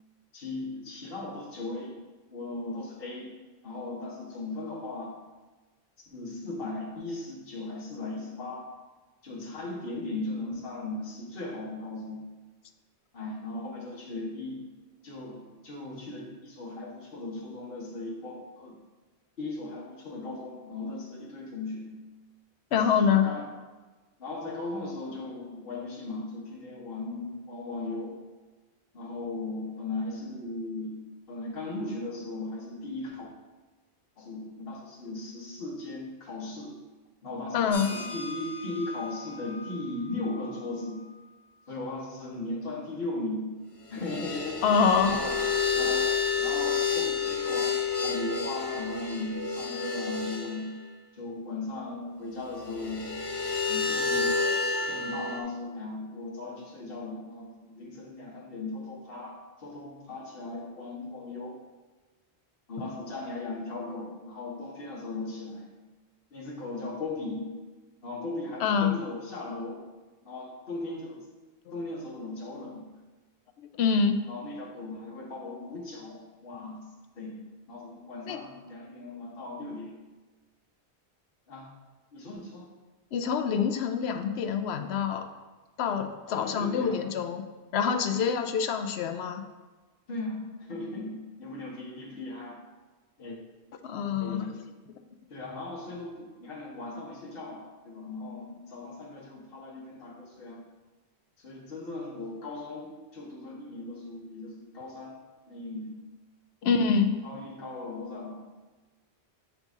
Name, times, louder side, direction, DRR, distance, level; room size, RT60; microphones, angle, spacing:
voice 1, 0.3-5.3 6.1-8.8 9.2-12.3 13.1-14.7 15.0-18.8 19.4-22.0 22.7-23.5 24.2-28.3 28.9-33.3 34.2-36.8 37.2-41.1 41.7-43.6 43.9-44.7 45.1-50.8 51.1-53.2 53.7-54.5 54.8-61.6 62.7-65.8 66.3-67.6 68.0-69.9 70.2-71.3 71.7-72.9 74.3-80.0 81.5-81.8 82.1-82.7 86.3-87.1 88.1-88.3 90.1-92.6 93.2-93.4 94.2-94.7 95.3-100.7 101.4-106.0 106.6-106.9 107.2-108.5, left 2 dB, 60° left, -3 dB, 1.4 m, -38 dB
voice 2, 22.7-23.3 37.5-37.9 44.6-45.2 68.6-69.0 73.8-74.3 78.3-78.4 83.1-85.3 85.8-87.4 87.7-89.4 93.8-94.5 106.6-107.2, left 6 dB, 75° left, 7 dB, 0.8 m, -25 dB
sound 1, 37.7-39.9 40.2-40.4 43.9-50.7 52.6-55.4, left 5 dB, 35° left, 0.8 m, -30 dB
8.2 x 4.0 x 3.6 m, 1.2 s
omnidirectional pair, 1.1 m